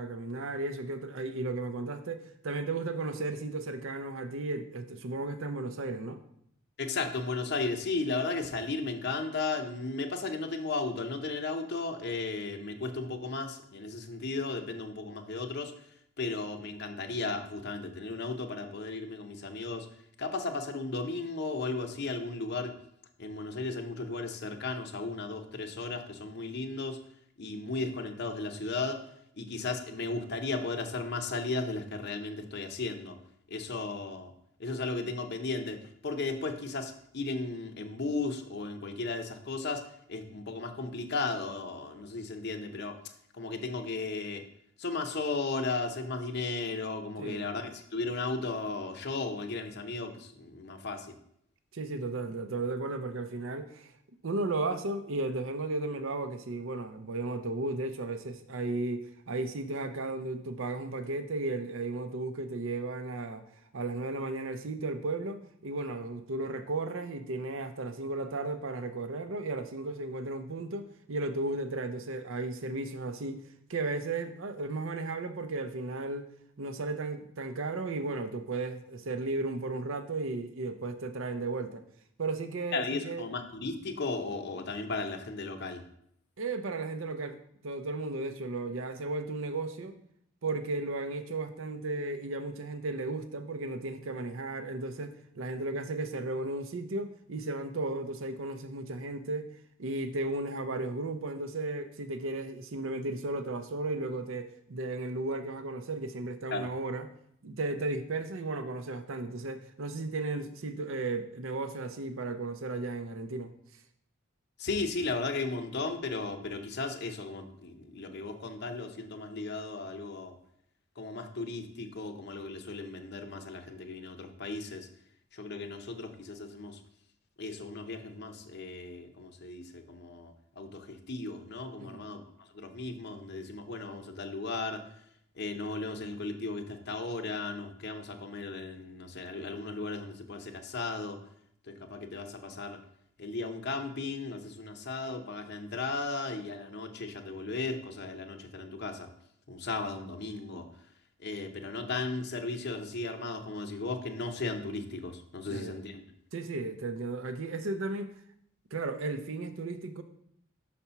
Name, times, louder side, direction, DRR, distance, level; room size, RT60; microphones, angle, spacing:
voice 1, 0.0-6.2 47.2-47.5 51.7-53.9 54.2-63.4 63.7-73.4 73.7-76.3 76.6-81.8 82.2-83.2 86.4-87.4 87.6-89.9 90.4-99.5 99.8-107.1 107.4-113.5 131.8-132.1 155.5-155.8 156.3-158.1 158.7-160.0, right 2 dB, 65° right, 9 dB, 0.6 m, -35 dB
voice 2, 6.8-15.7 16.2-19.9 20.2-22.7 23.2-27.0 27.4-29.0 29.4-33.2 33.5-34.3 34.6-35.8 36.0-39.8 40.1-43.0 43.3-44.4 44.8-51.2 82.7-85.8 106.5-106.7 114.6-120.3 121.0-124.9 125.3-126.8 127.4-132.2 132.5-134.8 135.4-141.2 141.7-142.8 143.2-149.1 149.5-150.6 151.2-156.0, left 3 dB, 50° left, 6 dB, 0.7 m, -35 dB
5.9 x 4.2 x 5.6 m, 0.70 s
head